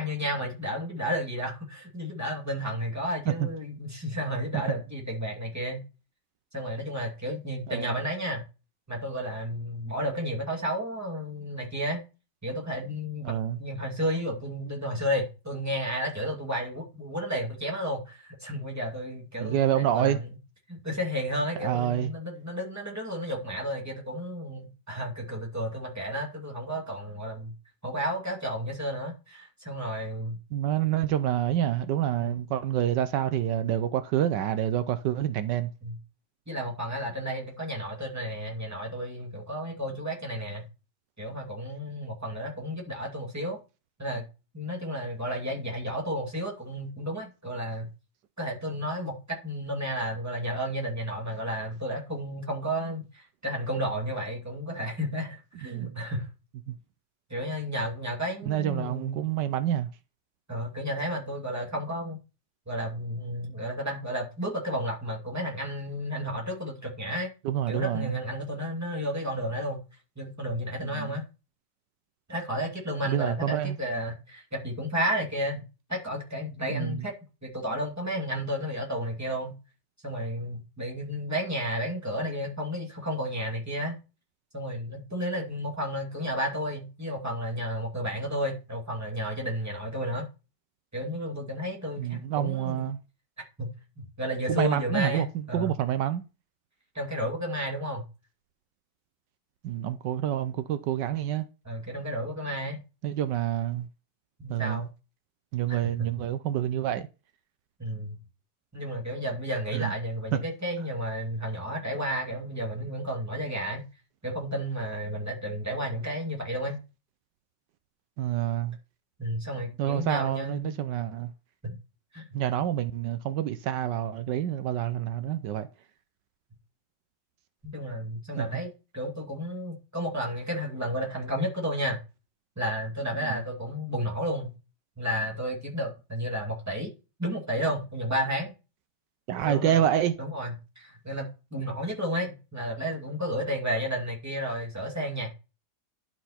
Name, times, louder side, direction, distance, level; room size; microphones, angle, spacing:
voice 1, 0.0-5.8 6.5-8.4 8.9-12.0 12.4-20.3 20.7-27.5 27.8-30.4 32.2-32.4 35.8-36.0 36.5-40.7 41.2-43.6 44.0-44.3 44.5-47.9 48.4-56.3 57.3-59.3 60.5-62.2 62.7-67.3 67.7-69.8 70.2-71.2 72.3-77.1 77.4-79.6 80.0-84.0 84.5-90.3 90.9-92.9 93.6-95.7 96.9-98.0 101.6-102.8 104.4-104.9 105.7-105.8 107.8-108.2 108.7-113.8 114.2-116.8 119.2-120.8 121.6-121.7 122.1-122.3 127.6-132.0 132.6-134.5 135.0-136.9 137.2-138.5 139.3-139.8 140.2-145.3, equal, 10° right, 2.4 m, -32 dB
voice 2, 13.3-13.6 19.4-20.2 21.6-22.1 30.5-35.7 55.7-55.9 56.7-56.8 58.5-59.9 67.4-68.2 70.8-71.2 73.0-73.8 76.7-77.0 92.0-93.0 94.5-96.2 99.6-101.5 103.0-103.9 104.5-104.8 105.5-107.1 109.7-109.9 110.3-110.4 118.2-118.8 119.8-121.3 122.3-125.7 128.4-128.5 133.2-133.4 139.3-140.1, right 11 dB, 80° right, 1.3 m, -27 dB
11.5 x 4.6 x 4.3 m
omnidirectional pair, 1.9 m